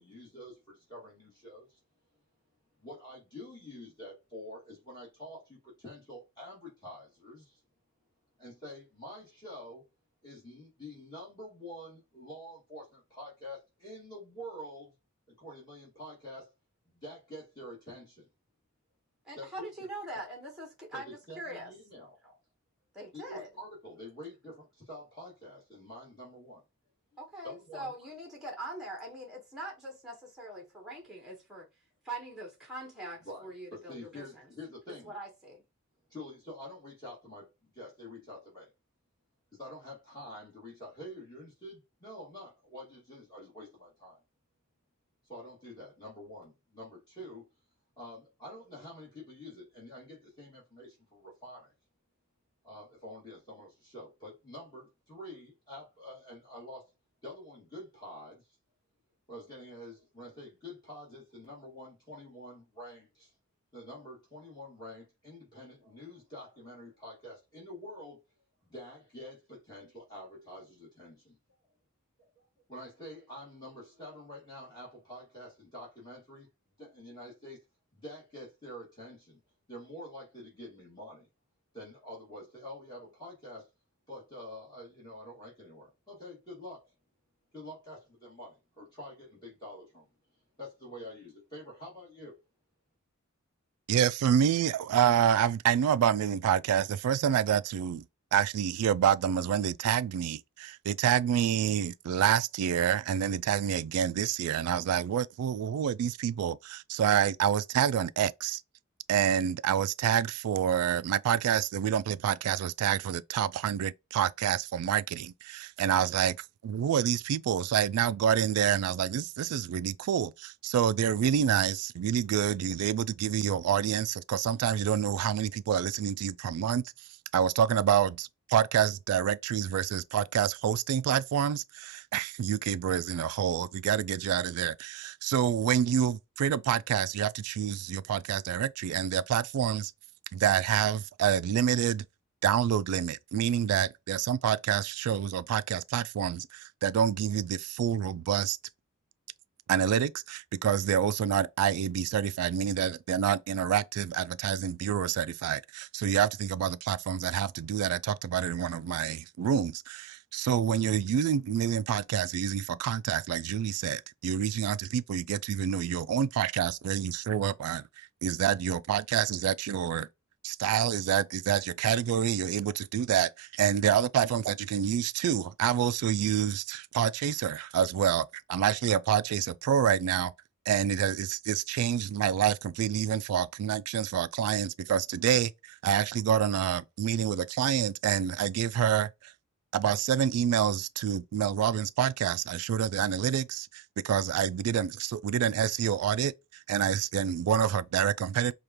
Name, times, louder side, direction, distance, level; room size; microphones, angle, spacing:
voice 1, 0.0-1.8 2.8-7.6 8.4-9.8 10.2-14.9 15.4-16.5 16.9-18.3 19.4-19.7 20.9-22.2 23.1-26.6 27.4-27.9 33.3-35.1 36.1-38.7 39.5-44.2 45.3-47.5 48.0-51.7 52.6-56.9 57.2-58.6 59.3-63.3 63.7-68.2 68.6-71.4 72.2-76.5 76.8-77.7 77.9-79.4 79.7-81.3 81.7-83.7 84.1-86.9 87.5-90.1 90.6-92.4, left 1 dB, 20° left, 1.8 m, -47 dB
voice 2, 19.2-21.7 22.2-22.4 22.9-23.5 27.2-31.7 32.0-34.5 35.0-35.6, right 1 dB, ahead, 1.1 m, -43 dB
voice 3, 93.9-98.0 98.3-108.6 109.1-116.4 116.6-126.8 127.3-139.9 140.3-142.1 142.4-148.6 149.7-170.1 170.4-180.3 180.7-189.3 189.7-196.3 196.7-198.5, right 9 dB, 90° right, 0.3 m, -27 dB
4.9 x 2.4 x 2.9 m
head